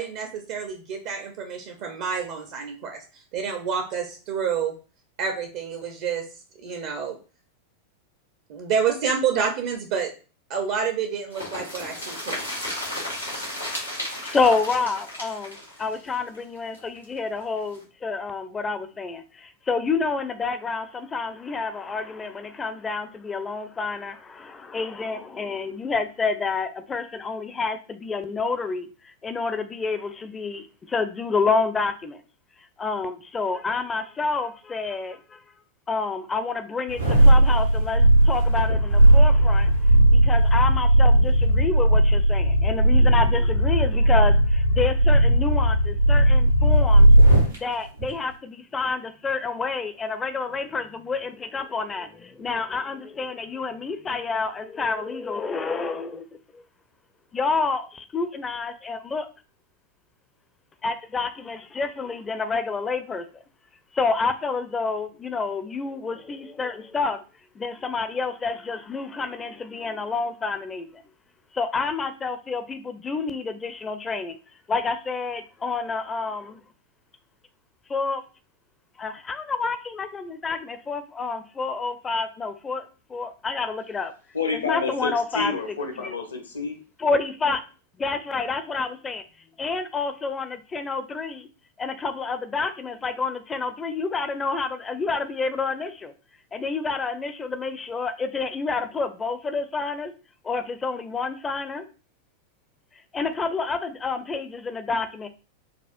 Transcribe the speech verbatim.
didn't necessarily get that information from my loan signing course. They didn't walk us through everything. It was just, you know, there were sample documents, but a lot of it didn't look like what I see today. So, Rob, um, I was trying to bring you in so you could hear the whole to um, what I was saying. So, you know, in the background, sometimes we have an argument when it comes down to be a loan signer agent, and you had said that a person only has to be a notary in order to be able to be to do the loan documents. Um, so I myself said um, I want to bring it to Clubhouse and let's talk about it in the forefront, because I myself disagree with what you're saying. And the reason I disagree is because there's certain nuances, certain forms that they have to be signed a certain way, and a regular layperson wouldn't pick up on that. Now, I understand that you and me, Sayel, as paralegals, y'all scrutinize and look at the documents differently than a regular layperson. So I feel as though, you know, you will see certain stuff than somebody else that's just new coming into being a loan signing agent. So I myself feel people do need additional training. Like I said on the um four, uh, I don't know why I keep myself in this document four um four oh five no four four I gotta look it up. It's not the one oh five six. forty-five oh six C. forty-five. That's right. That's what I was saying. And also on the ten oh three and a couple of other documents, like on the ten oh three, you gotta know how to you gotta be able to initial. And then you got to initial to make sure if it, you got to put both of the signers or if it's only one signer. And a couple of other um, pages in the document.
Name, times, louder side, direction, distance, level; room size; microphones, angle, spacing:
voice 1, 0.0-4.7 5.2-6.3 6.6-7.2 8.5-10.1 10.5-12.4, right 6 dB, 50° right, 0.5 m, -28 dB
sound 1, 11.3-17.0 17.4-17.5 17.7-17.8, left 1 dB, 85° left, 1.5 m, -33 dB
voice 2, 14.2-32.2 32.8-35.4 35.9-47.1 47.6-56.2 56.5-56.6 57.3-59.3 60.8-63.2 63.9-67.2 67.6-71.0 71.5-74.4 74.7-76.6 77.9-78.2 79.0-84.1 84.6-85.5 86.0-86.1 87.0-87.6 88.0-89.2 89.6-91.5 91.8-96.1 96.5-100.1 100.4-101.9 103.1-105.3, left 4 dB, 15° left, 0.4 m, -28 dB
sound 2, 36.9-47.6 48.0-48.1, right 1 dB, 85° right, 1.5 m, -17 dB
voice 3, 84.3-86.8, left 4 dB, 70° left, 0.7 m, -29 dB
4.2 x 2.3 x 2.5 m
figure-of-eight pair, 90°, 0 cm